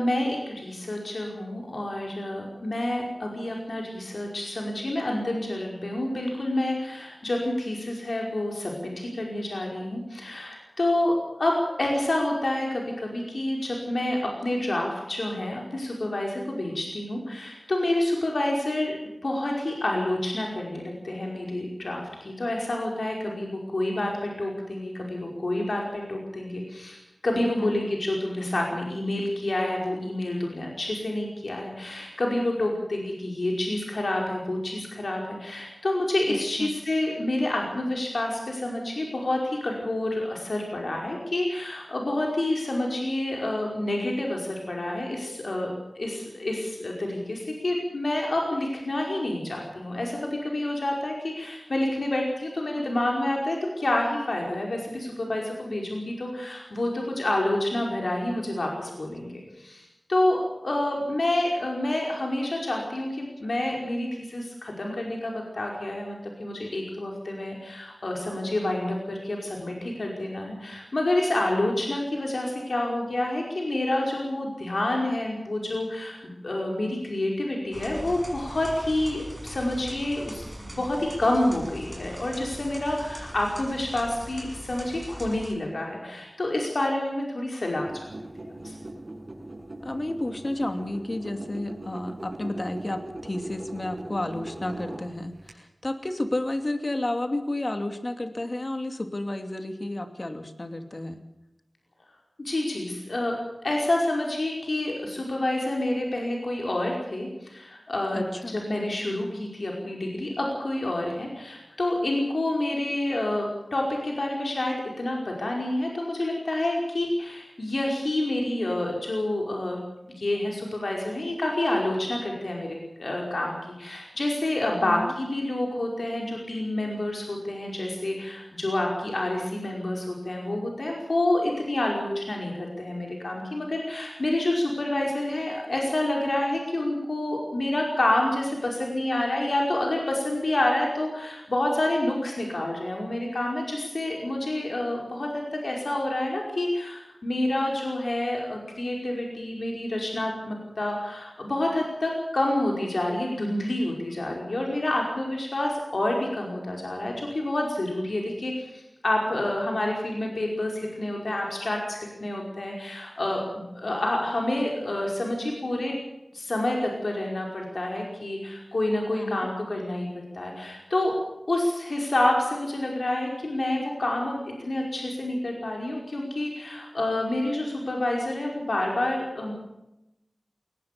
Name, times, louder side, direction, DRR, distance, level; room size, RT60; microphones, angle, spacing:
voice 1, 0.0-59.8 60.1-88.0 88.4-88.8 102.4-103.4 103.6-119.8 120.2-166.0 166.3-170.1 170.3-171.1 171.5-179.5, left 1 dB, 80° left, 0 dB, 5.2 m, -28 dB
voice 2, 36.3-36.7 89.8-101.2 108.1-108.6 124.8-125.1 169.1-169.4, left 1 dB, 45° left, 7 dB, 2.7 m, -31 dB
sound 1, 77.7-85.5, equal, 5° right, 5.4 m, -41 dB
sound 2, 87.8-95.5, right 1 dB, 55° right, 6.1 m, -40 dB
22.0 x 19.5 x 6.9 m, 0.88 s
wide cardioid pair, 55°, 0 cm